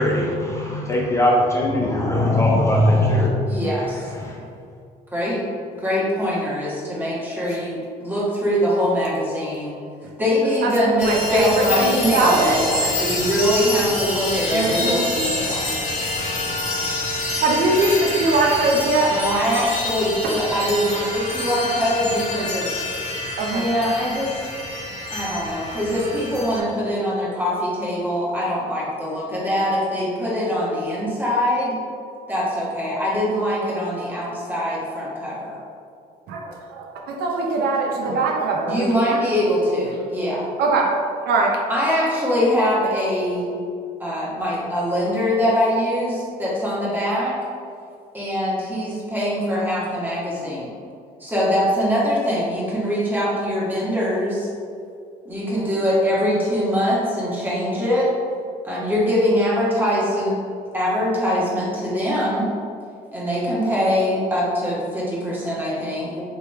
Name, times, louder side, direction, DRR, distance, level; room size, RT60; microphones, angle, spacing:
voice 1, 0.0-3.3 3.8-4.4, left 1 dB, 15° left, -3 dB, 0.6 m, -20 dB
voice 2, 3.5-4.1 5.1-5.4 5.7-9.8 10.2-15.7 19.1-22.7 23.4-24.4 25.1-31.8 32.3-35.6 38.6-40.5 41.7-43.5 44.0-47.3 48.1-50.7 51.2-54.5 55.2-58.1 58.6-60.4 60.7-62.5 63.1-66.2, equal, 10° right, -7 dB, 1.4 m, -23 dB
voice 3, 10.6-12.6 14.5-15.1 17.4-19.1 20.2-20.4 23.4-23.6 36.3-39.2 40.6-41.6, right 2 dB, 70° right, 0 dB, 0.7 m, -21 dB
sound 1, 11.0-26.6, left 2 dB, 45° left, 1.5 m, -27 dB
3.4 x 3.2 x 4.4 m, 2.4 s
cardioid pair, 110°, 17 cm